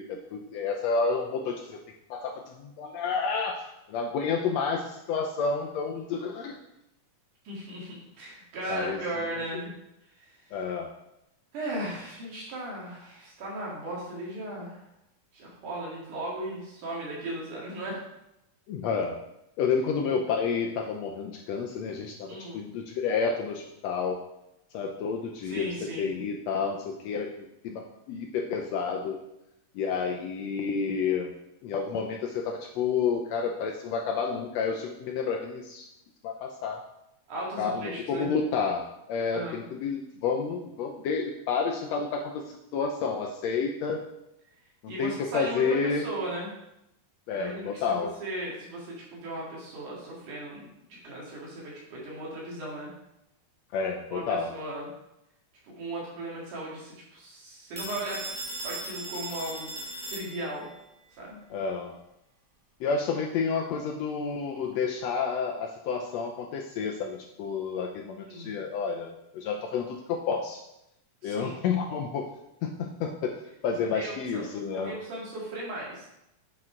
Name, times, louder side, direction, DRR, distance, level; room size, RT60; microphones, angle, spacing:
voice 1, 0.0-1.8 2.1-6.6 8.7-9.0 9.5-9.7 10.5-10.9 18.7-19.2 19.6-24.2 24.7-29.2 29.7-31.3 31.6-35.9 36.2-36.8 37.6-44.0 44.8-46.0 47.3-48.2 53.7-54.5 61.5-61.9 62.8-70.6 71.2-72.3 72.6-74.9, left 5 dB, 75° left, 1 dB, 1.6 m, -30 dB
voice 2, 7.5-9.7 10.2-10.6 11.5-14.8 15.3-18.0 22.3-22.6 25.4-26.1 37.3-38.3 39.3-39.6 44.9-46.5 47.3-52.9 54.1-54.9 55.7-58.3 58.6-59.7 60.1-60.7 61.2-61.4 68.3-68.6 71.2-71.6 73.9-74.5 74.7-76.1, right 1 dB, 80° right, -4 dB, 3.6 m, -37 dB
Telephone, 57.8-60.8, right 1 dB, 55° right, 0.5 m, -38 dB
7.7 x 6.0 x 4.5 m, 0.85 s
omnidirectional pair, 3.6 m